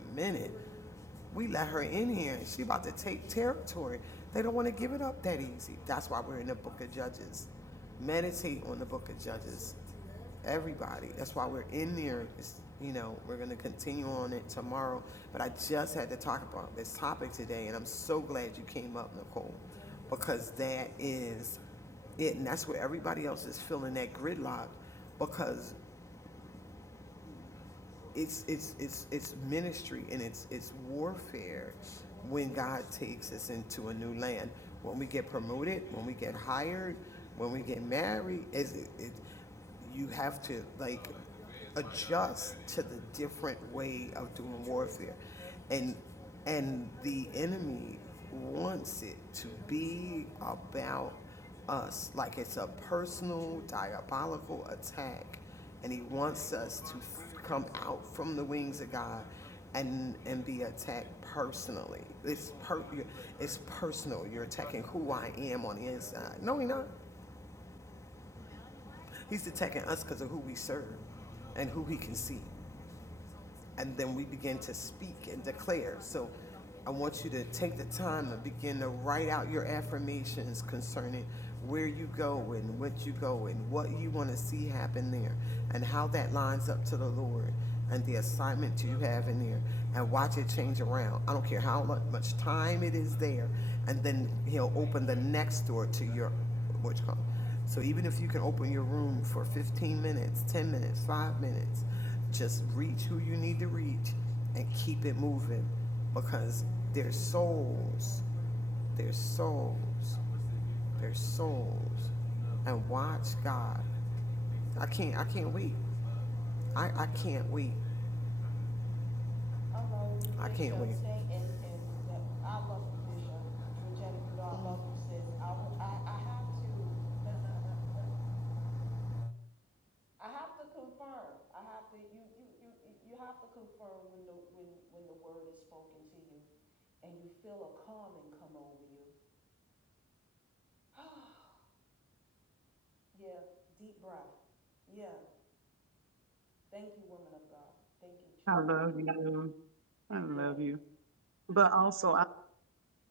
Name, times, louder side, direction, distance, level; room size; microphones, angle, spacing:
voice 1, 0.0-129.3, left 1 dB, 15° left, 1.8 m, -36 dB
voice 2, 119.7-127.0 127.2-128.1 130.2-136.5 137.0-139.1 140.9-141.6 143.1-143.5 143.8-144.3 144.9-145.2 146.7-147.7 148.0-148.7 150.3-150.6, equal, 5° right, 7.5 m, -50 dB
voice 3, 148.5-149.5 150.1-150.8 151.5-152.2, right 4 dB, 85° right, 1.0 m, -30 dB
29.5 x 14.0 x 8.4 m
head